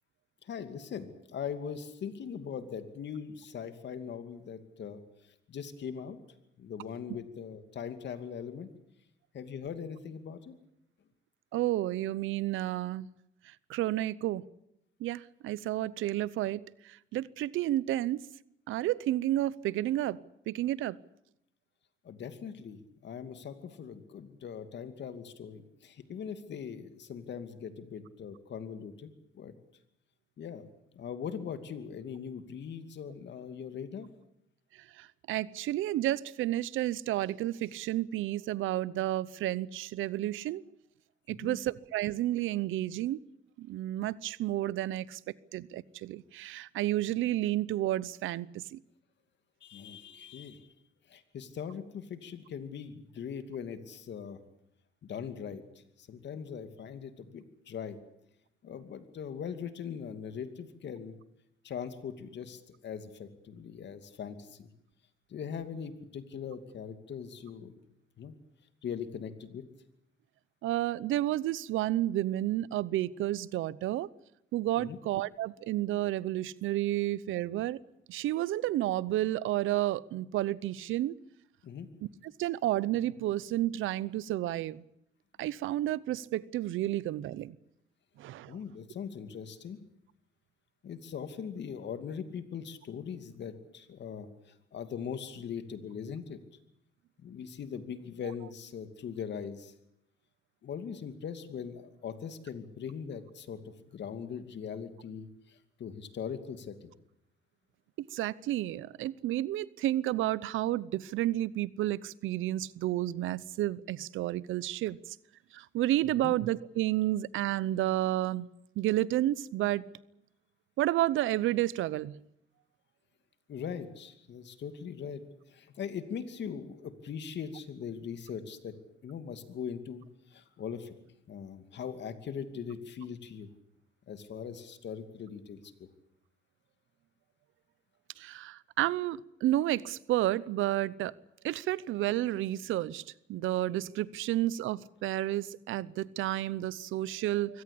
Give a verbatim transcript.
Hi, listen, I was thinking about that new sci fi novel that uh, just came out, the one with the time travel element. Have you heard anything about it? Oh, you mean uh, Chrono Echo? Yeah, I saw a trailer for it. Looked pretty intense. Are you thinking of picking it up? Picking it up? Uh, definitely. I am a sucker for a good uh, time travel story, even if they sometimes get a bit uh, convoluted. But yeah, uh, what about you? Any new reads on uh, your radar? Actually, I just finished a historical fiction piece about the French Revolution. It was surprisingly engaging, much more than I expected, actually. I usually lean towards fantasy. Okay. Historical fiction can be great when it's uh, done right. Sometimes I find it a bit dry, uh, but a well written uh, narrative can transport you just as effectively as fantasy. Do you have any particular characters you, you know, really connected with? Uh, there was this one woman, a baker's daughter, who got caught up in the revolutionary fervor. She wasn't a noble or a mm, politician, just an ordinary person trying to survive. I found her perspective really compelling. Hmm, that sounds interesting. It's often the ordinary people's stories that uh, are the most relatable, isn't it? We see the big events uh, through their eyes. I'm always impressed when authors can bring that sort of grounded reality to historical setting. Exactly. It made me think about how differently people experienced those massive historical shifts. We read about the kings and the guillotines, but what about the everyday struggle? Right, that's totally right. Uh, It makes you appreciate the research that you know must go into all of it. Uh, how accurate did it feel to you, as far as historical details go? I'm no expert, but it felt well researched. The descriptions of Paris at the time, the social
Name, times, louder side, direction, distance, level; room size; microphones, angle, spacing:
voice 1, 0.4-5.0 5.5-6.2 6.6-8.7 9.3-10.5 22.0-29.5 30.4-30.6 30.9-34.1 41.3-41.6 49.6-50.7 51.1-54.4 55.1-55.6 56.0-58.0 58.6-61.1 61.6-64.7 65.3-67.7 68.2-68.3 68.8-69.6 74.8-75.0 81.6-81.9 88.5-89.8 90.8-96.4 97.2-99.7 100.6-106.9 116.2-116.3 123.5-125.2 125.5-128.8 129.0-130.0 130.3-130.9 131.3-133.5 134.1-135.6, left 7 dB, 60° left, 2.6 m, -41 dB
voice 2, 11.5-13.1 13.7-14.4 15.0-18.3 18.7-20.2 20.5-21.0 35.0-40.6 41.3-43.2 43.6-48.8 70.6-74.1 74.5-77.8 78.1-81.1 82.2-84.8 85.4-87.5 88.2-88.6 108.1-115.2 115.5-118.5 118.8-119.9 120.8-122.2 138.2-141.1 141.4-143.0 143.3-147.6, right 14 dB, 85° right, 0.8 m, -31 dB
24.0 x 17.5 x 8.5 m
cardioid pair, 90°, 20 cm